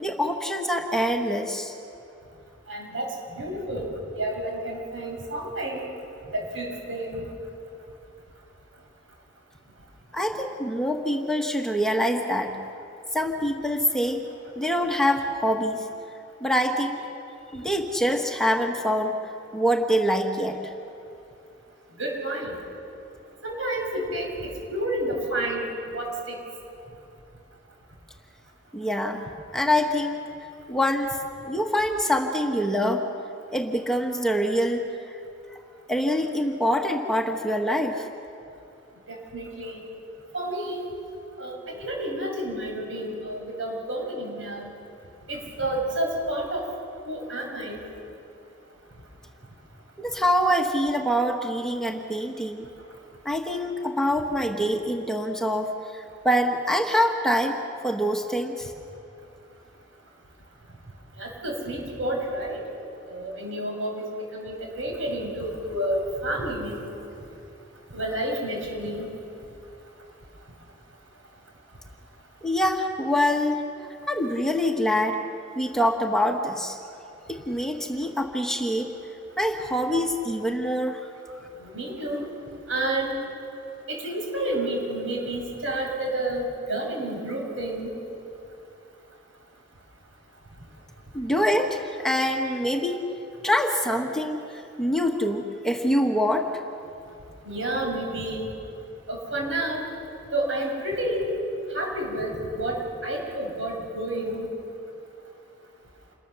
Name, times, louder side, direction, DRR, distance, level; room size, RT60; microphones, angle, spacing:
voice 1, 0.0-1.7 10.1-12.5 13.1-14.2 14.5-15.9 16.4-17.0 17.5-20.6 28.7-29.2 29.5-30.2 30.7-31.1 31.4-33.0 33.5-34.8 35.9-38.1 50.0-52.7 53.2-57.6 57.8-58.7 72.4-73.6 74.1-75.2 75.5-76.8 77.3-78.9 79.4-81.1 91.1-93.1 93.4-94.5 94.8-96.5, equal, 5° left, 2 dB, 1.4 m, -25 dB
voice 2, 2.7-5.9 6.3-7.3 22.0-22.6 23.4-25.7 25.9-26.4 39.1-39.9 40.3-40.8 41.4-44.7 45.3-46.6 47.1-47.8 61.2-62.6 63.1-66.8 67.9-69.1 81.6-82.3 82.7-83.1 83.9-87.9 97.4-98.5 99.1-99.9 100.3-101.3 101.7-104.5, right 1 dB, 85° right, 1 dB, 6.2 m, -30 dB
28.0 x 20.5 x 7.0 m, 2.7 s
head